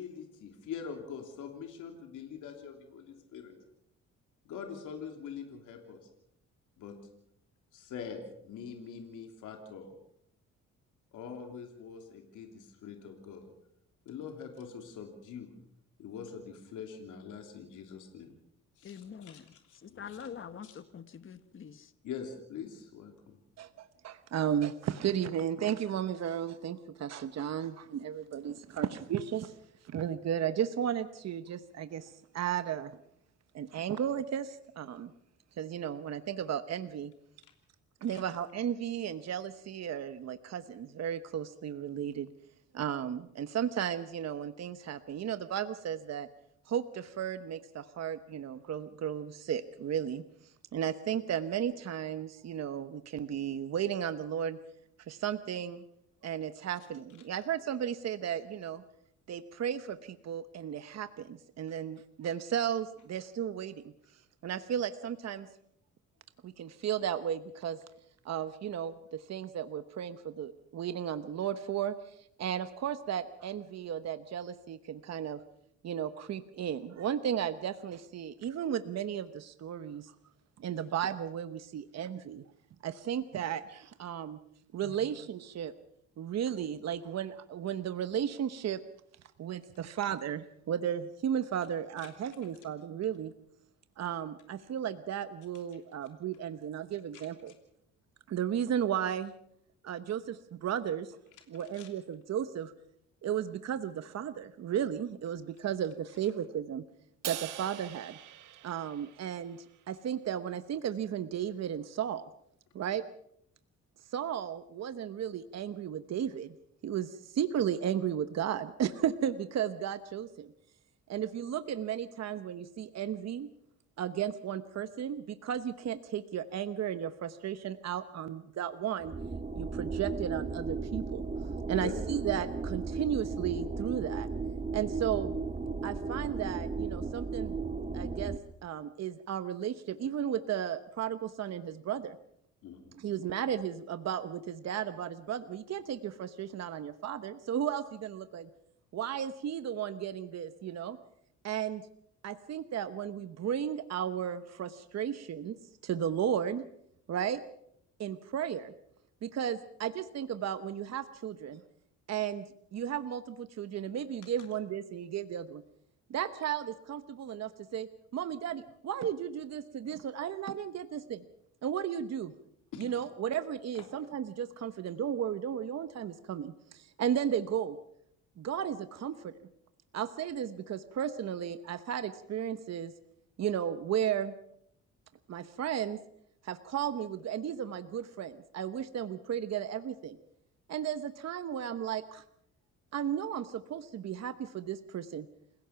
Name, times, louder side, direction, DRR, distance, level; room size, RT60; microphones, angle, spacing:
voice 1, 0.0-3.5 4.4-6.0 6.8-7.0 7.7-9.9 11.1-13.5 14.0-15.5 16.0-18.4 18.8-20.3 20.6-20.7 22.0-23.4 38.1-38.2 84.8-85.0 92.0-92.1 97.1-97.5 101.6-101.9 131.7-131.9 142.6-142.9 172.7-172.9 173.7-173.8, left 7 dB, 80° left, 3 dB, 3.2 m, -44 dB
voice 2, 18.8-21.9, left 7 dB, 40° left, 11 dB, 1.2 m, -46 dB
voice 3, 23.6-29.5 29.8-32.9 33.5-35.1 35.6-37.1 38.0-42.3 42.7-46.3 46.7-54.6 55.0-55.8 56.2-58.8 59.3-63.8 64.1-65.5 66.4-67.8 68.2-75.4 75.8-80.1 80.6-82.4 82.8-84.4 84.7-85.7 86.2-88.8 89.4-93.3 94.0-97.5 98.3-99.3 99.8-101.2 101.5-102.7 103.2-106.8 107.3-108.2 108.6-112.3 112.7-113.0 114.1-116.5 116.8-120.5 121.1-123.5 124.0-129.1 129.6-131.3 131.7-134.3 134.7-135.3 135.8-137.6 137.9-138.3 138.6-142.2 142.9-148.5 148.9-151.0 151.4-151.8 152.2-155.6 155.8-156.6 157.1-157.4 158.0-158.7 159.2-161.6 162.1-162.5 162.7-165.6 166.1-171.2 171.6-172.3 172.8-177.8 178.4-179.3 179.9-182.9 183.4-184.3 185.3-186.0 186.4-190.2 190.7-192.2 192.9-195.3, right 9 dB, 60° right, 11 dB, 1.1 m, -34 dB
Crash cymbal, 107.2-109.6, right 13 dB, 85° right, 1.5 m, -43 dB
sound 1, 129.0-138.4, right 4 dB, 25° right, 1.5 m, -35 dB
28.5 x 16.5 x 5.9 m, 0.73 s
cardioid pair, 90°, 30 cm